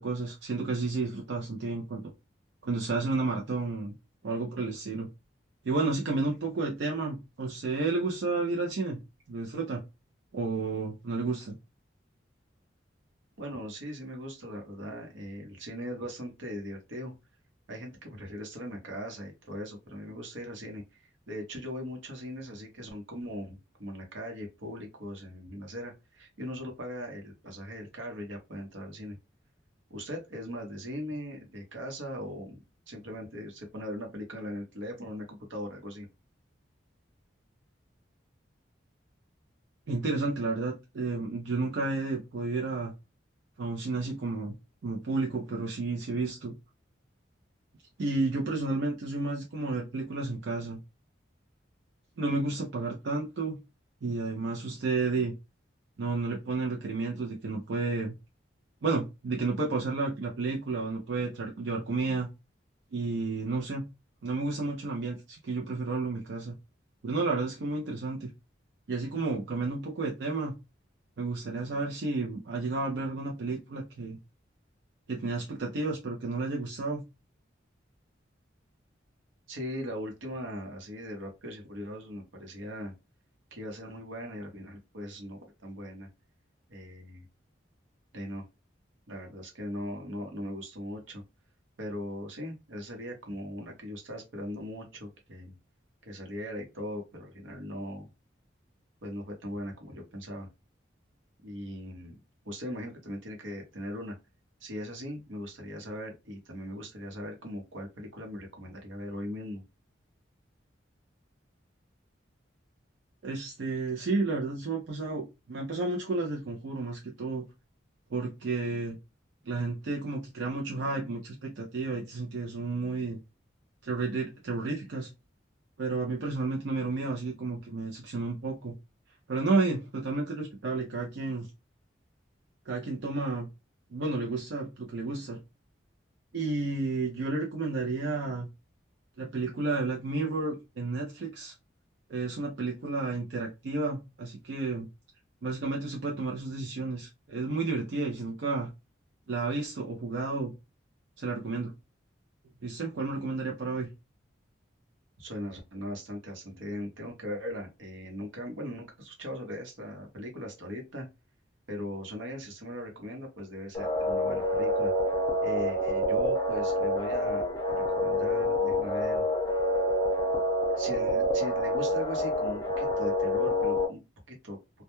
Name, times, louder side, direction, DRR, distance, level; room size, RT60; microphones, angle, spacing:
voice 1, 0.0-2.0 2.6-3.9 4.2-5.1 5.6-9.0 9.3-9.8 10.3-11.5 39.9-42.9 43.6-44.6 44.8-46.5 48.0-50.8 52.2-53.6 54.0-55.3 56.0-58.1 58.8-62.3 62.9-63.8 64.2-66.6 67.0-68.3 68.9-70.6 71.2-74.2 75.1-77.0 113.2-117.4 118.1-119.0 119.5-123.2 123.8-125.1 125.8-128.8 129.3-131.5 132.7-133.5 133.9-135.4 136.3-138.5 139.2-141.5 142.1-144.9 145.4-148.7 149.3-150.5 151.2-151.7 152.6-153.9, right 3 dB, 70° right, -1 dB, 0.4 m, -31 dB
voice 2, 13.4-17.1 17.7-20.8 21.3-29.2 29.9-36.1 79.5-82.9 83.5-86.1 86.7-87.2 88.1-88.5 89.1-91.2 91.8-95.5 96.1-98.1 99.0-100.5 101.4-104.2 104.6-109.6 155.2-161.1 161.7-164.9 165.4-169.2 170.8-174.0 174.3-174.6, equal, 85° right, 2 dB, 0.8 m, -39 dB
sound 1, 163.7-173.9, left 1 dB, 20° left, 0.6 m, -27 dB
2.1 x 2.1 x 2.8 m, 0.25 s
head